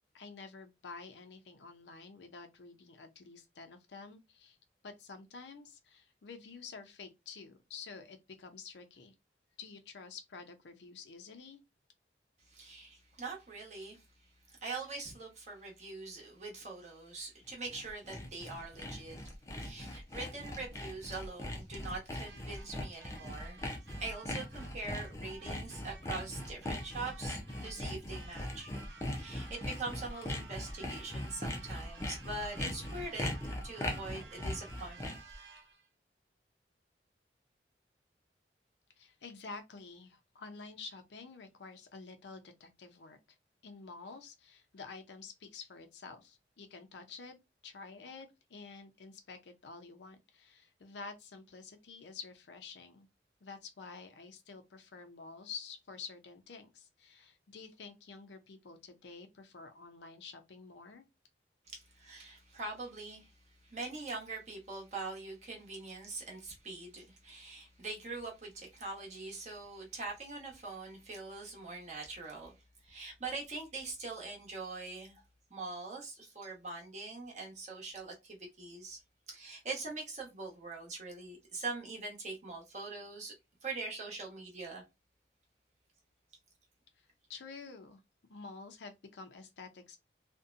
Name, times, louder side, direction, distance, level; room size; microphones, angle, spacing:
voice 1, 0.1-4.6 4.8-9.1 9.6-11.6 39.0-43.2 43.6-47.3 47.6-53.1 53.4-61.1 87.3-88.0 88.3-90.0, left 4 dB, 85° left, 0.5 m, -49 dB
voice 2, 12.5-14.0 14.5-19.2 19.5-23.7 24.0-28.7 29.1-33.3 33.6-35.2 61.7-72.5 72.8-75.2 75.5-79.0 79.3-83.3 83.6-84.8, right 3 dB, 40° right, 1.0 m, -43 dB
Sawing, 17.5-35.3, left 1 dB, 15° left, 0.4 m, -40 dB
Mexican Hat Dance, 22.2-35.9, right 4 dB, 90° right, 0.9 m, -55 dB
2.6 x 2.1 x 2.4 m
head